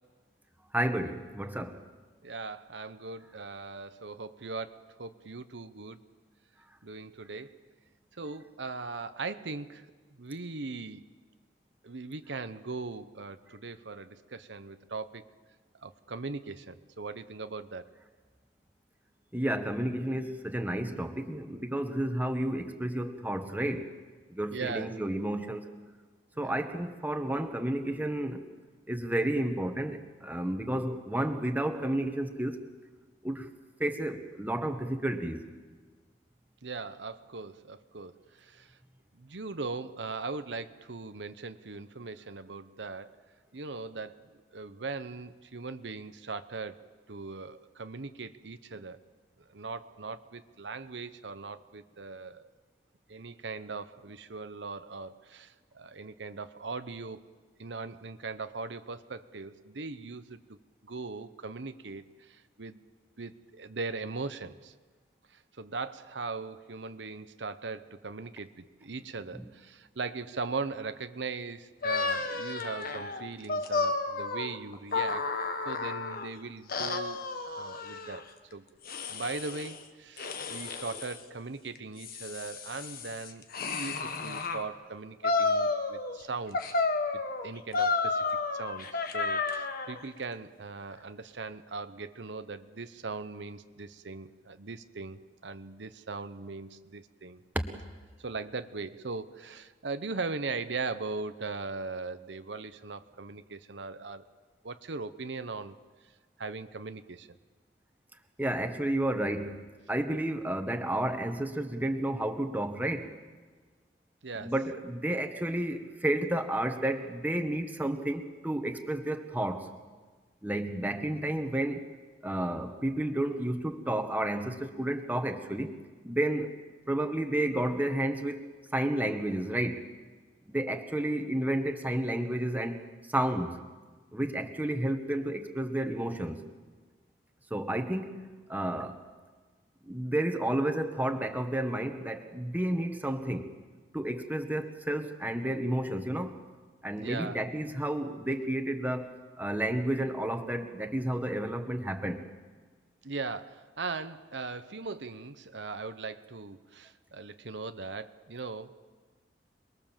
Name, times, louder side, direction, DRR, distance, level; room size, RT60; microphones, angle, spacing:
voice 1, 0.7-1.8 19.3-23.9 24.3-25.7 26.4-28.5 28.9-32.6 33.2-33.5 33.8-35.4 69.3-69.4 108.4-109.6 109.9-113.2 114.4-119.7 120.4-121.9 122.2-125.8 126.0-126.6 126.9-129.9 130.5-133.6 134.1-136.4 137.5-139.0 139.9-143.5 143.9-146.4 146.8-152.2, right 1 dB, 10° right, 6 dB, 1.5 m, -31 dB
voice 2, 2.2-6.0 6.8-7.5 8.1-9.9 10.2-11.0 11.8-15.2 15.8-17.8 24.5-25.0 26.4-26.6 36.6-38.8 39.2-43.2 43.5-44.2 44.5-49.0 49.5-52.5 53.1-57.3 57.6-60.6 60.8-62.8 63.2-64.7 65.3-75.3 75.6-77.2 77.5-78.6 79.1-86.8 87.4-97.4 98.2-104.3 104.6-105.8 106.4-107.3 114.2-114.5 147.0-147.4 153.0-158.7, right 4 dB, 80° right, 11 dB, 1.0 m, -39 dB
sound 1, 71.8-76.3 76.7-78.2 78.8-79.8 80.2-81.2 81.8-84.6 85.2-86.2 86.5-90.0, left 3 dB, 55° left, 1.7 m, -32 dB
27.5 x 21.5 x 7.5 m, 1.4 s
head